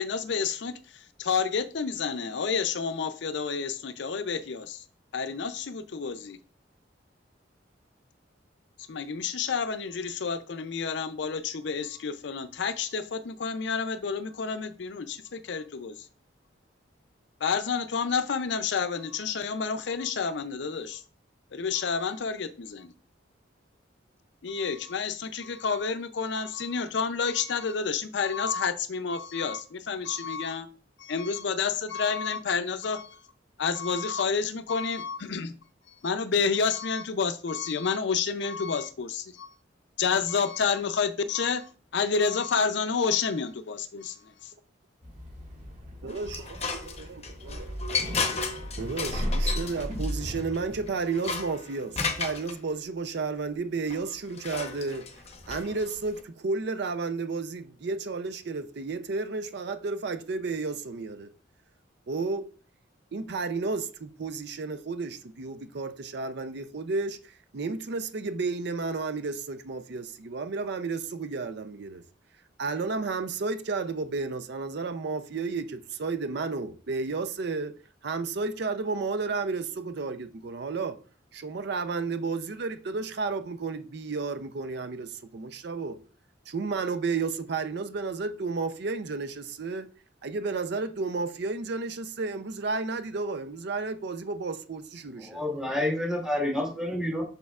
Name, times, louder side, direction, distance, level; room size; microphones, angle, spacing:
voice 1, 0.0-4.8 5.1-6.4 8.9-16.1 17.4-21.0 21.5-22.9 24.4-30.7 31.0-33.2 33.6-35.6 36.0-39.5 40.0-44.5, left 5 dB, 65° left, 0.5 m, -29 dB
sound 1, 45.0-50.8, equal, 40° right, 1.7 m, -35 dB
voice 2, 46.0-46.4 46.8-47.8 48.8-55.1 55.5-61.3 62.1-62.5 63.1-72.0 72.6-77.7 78.0-81.0 81.3-86.0 86.5-89.9 90.2-95.4, right 4 dB, 60° right, 0.5 m, -32 dB
sound 2, 46.1-52.5 53.9-56.2, left 4 dB, 35° left, 0.8 m, -34 dB
voice 3, 95.2-97.2, left 1 dB, 5° right, 1.6 m, -29 dB
6.7 x 6.3 x 2.4 m
head